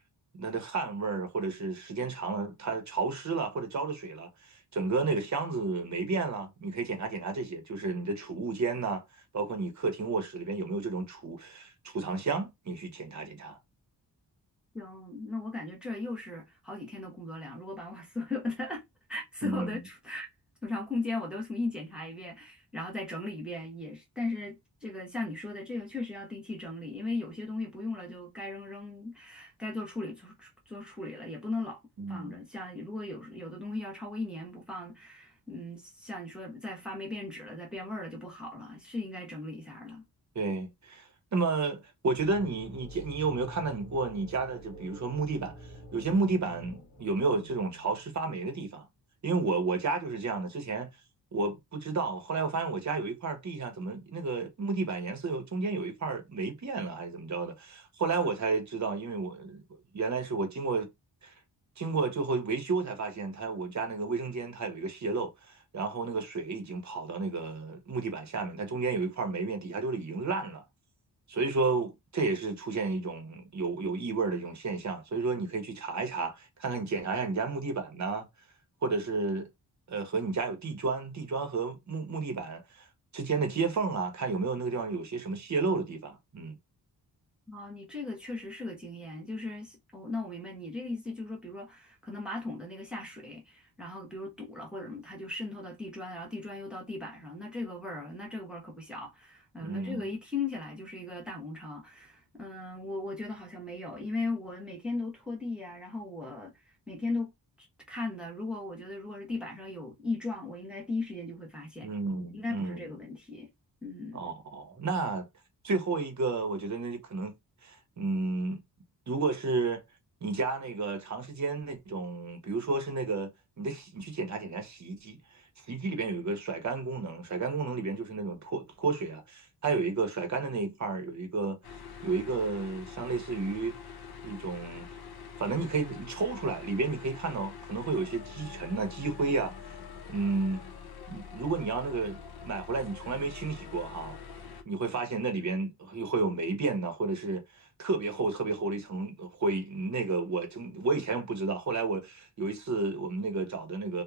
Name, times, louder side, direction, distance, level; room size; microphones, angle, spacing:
voice 1, 0.3-9.0 9.3-13.6 19.4-19.8 32.0-32.4 40.3-45.6 45.9-48.9 49.2-50.9 51.3-60.9 61.2-61.3 61.8-70.6 71.3-78.3 78.8-79.5 79.9-82.8 83.1-86.5 99.6-100.1 111.8-112.8 114.1-115.3 115.6-117.4 117.6-118.6 119.1-119.8 120.2-125.2 125.6-131.6 132.0-133.8 134.2-134.9 135.4-139.5 140.1-140.6 141.1-144.2 144.7-154.0, right 4 dB, 40° right, 0.8 m, -32 dB
voice 2, 14.7-18.8 19.1-20.3 20.6-31.8 32.1-40.0 87.5-106.5 106.9-107.3 107.6-111.9 112.3-113.5 113.8-114.2, left 2 dB, ahead, 0.9 m, -37 dB
sound 1, 42.1-48.2, equal, 45° left, 1.5 m, -47 dB
sound 2, 131.6-144.6, left 6 dB, 65° left, 0.6 m, -45 dB
2.9 x 2.2 x 2.3 m
wide cardioid pair, 110°, 42 cm